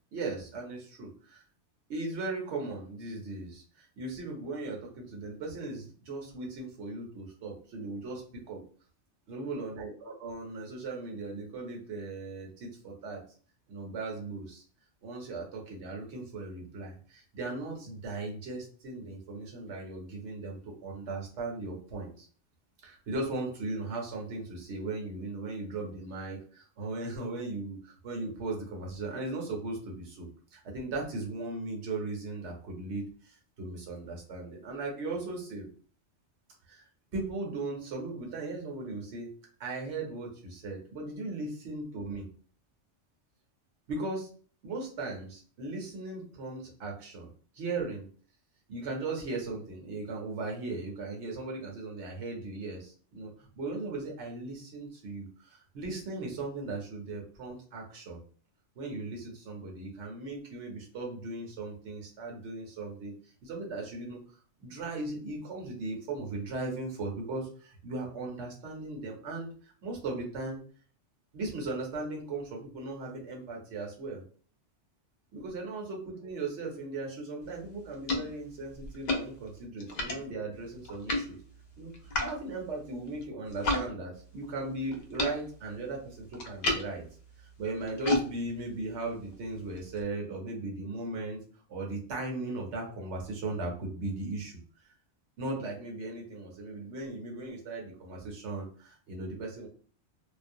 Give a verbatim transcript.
Yes, and it's true. It's very common these days. You see people when you are talking to them, the person is just waiting for you to stop, so they will just pick up. Some people on on uh, social media they call it uh, tit for tat, you know, gbas. Once you are talking, they are looking for a reply. They are not digesting the information that you're giving them to understand your point. They just want to, you know, have something to say when you, you know, when you drop the mic or when, or when you when you pause the conversation, and it's not supposed to be so. I think that is one major reason that could lead to misunderstanding. And like you also say, people don't. Some people, then hear somebody will say, "I heard what you said, but did you listen to me?" Because most times listening prompts action. Hearing, you can just hear something, you can overhear, you can hear somebody can say something, I heard you, yes. You know, but when somebody say, I listen to you. Listening is something that should uh, prompt action. When you listen to somebody, it can make you maybe stop doing something, start doing something. It's something that should, you know, drive. It comes with a form of a driving force because you are understanding them. And most of the time, this misunderstanding comes from people not having empathy as well, because you're not also putting yourself in their shoes. Sometimes people can be very insensitive and inconsiderate, you know, when they are addressing some issues. You know, having empathy will make you understand that you can be right and the other person too can be right. But it might just be maybe how the things were said, or maybe the moment or the timing of that conversation that could be the issue. Not like maybe anything was said. Maybe when you maybe when you started the conversation, you know, the person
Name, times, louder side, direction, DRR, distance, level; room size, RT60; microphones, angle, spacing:
voice 1, 0.1-1.4 1.9-8.6 9.3-13.2 13.7-14.6 15.0-22.3 22.8-35.6 36.7-36.9 37.1-39.3 39.6-42.3 43.9-44.3 44.6-47.3 47.5-48.1 48.7-58.2 58.7-63.1 63.4-64.2 64.6-70.6 71.3-74.2 75.3-81.4 81.8-87.0 87.4-91.4 91.7-94.9 95.4-99.7, right 2 dB, 70° right, 0 dB, 1.1 m, -38 dB
sound 1, 77.4-83.9 84.1-90.0, left 2 dB, 60° left, 0.4 m, -36 dB
2.4 x 2.0 x 2.6 m, 0.43 s
omnidirectional pair, 1.2 m